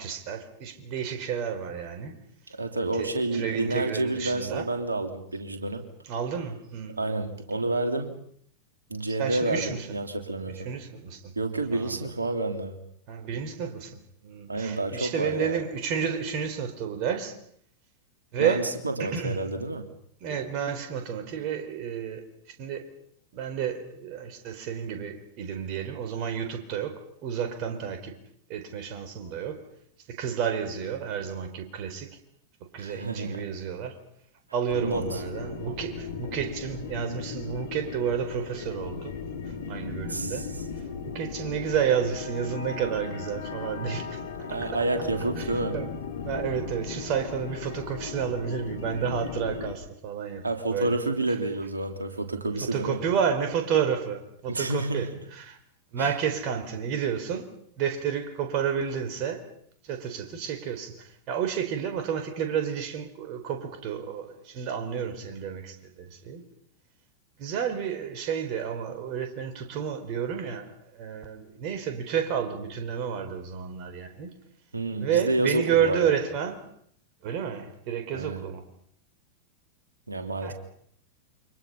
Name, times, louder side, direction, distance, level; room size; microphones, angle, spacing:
voice 1, 0.0-2.2 2.9-4.6 6.0-7.0 9.2-9.9 10.5-11.3 11.7-12.1 13.1-17.4 18.3-18.7 19.0-19.5 20.2-22.3 22.6-22.9 23.3-28.2 28.5-29.6 30.1-32.2 32.7-34.0 34.5-39.1 39.7-40.5 41.1-44.2 44.5-44.8 45.4-45.5 45.7-45.9 46.2-50.4 50.7-51.0 52.7-55.6 55.9-59.5 59.8-66.4 67.4-74.4 75.0-76.6 77.2-78.6 80.4-80.5, right 8 dB, 40° right, 4.4 m, -31 dB
voice 2, 2.5-5.9 7.0-8.2 8.9-10.7 11.4-12.7 14.5-15.5 18.4-19.9 32.8-33.4 34.8-35.2 40.1-40.4 44.5-45.8 50.4-53.0 54.5-55.1 56.0-56.1 74.7-76.2 78.1-78.4 80.1-80.5, right 2 dB, 80° right, 3.1 m, -29 dB
sound 1, 34.7-49.7, left 5 dB, 60° left, 3.4 m, -37 dB
29.0 x 25.0 x 5.7 m
figure-of-eight pair, 90°, 0 cm